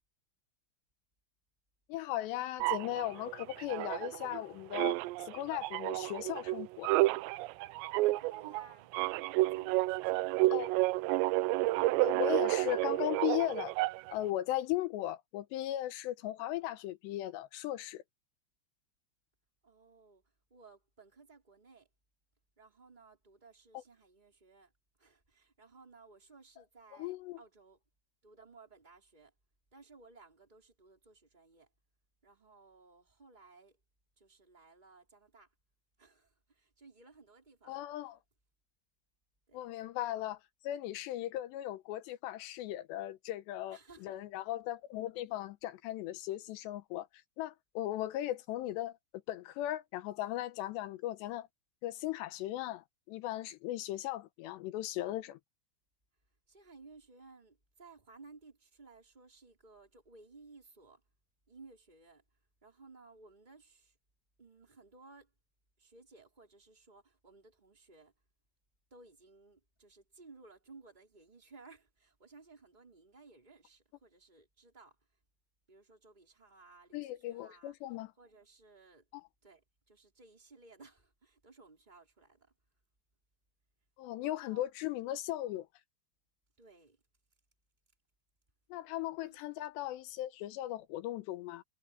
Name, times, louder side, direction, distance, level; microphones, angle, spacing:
voice 1, 1.9-6.9 10.5-10.7 12.0-13.7 14.1-18.0 27.0-27.4 37.7-38.2 39.5-47.1 47.4-49.0 49.3-51.5 51.8-55.4 76.9-78.1 84.0-85.7 88.7-91.6, left 14 dB, 80° left, 2.9 m, -37 dB
sound 1, 2.6-4.4 4.7-14.2, right 19 dB, 80° right, 2.8 m, -31 dB
voice 2, 8.1-8.9 9.4-10.5 19.6-21.9 22.6-24.7 25.0-27.8 28.2-29.3 29.7-31.7 32.2-33.8 34.2-35.5 36.0-37.8 39.5-39.7 43.7-44.2 56.5-61.0 61.5-62.2 62.6-64.0 64.4-65.3 65.8-68.1 68.9-75.0 75.7-77.7 78.2-79.1 79.4-82.5 84.3-84.7 86.6-87.0 89.2-89.4, right 3 dB, 10° right, 4.8 m, -58 dB
omnidirectional pair, 5.1 m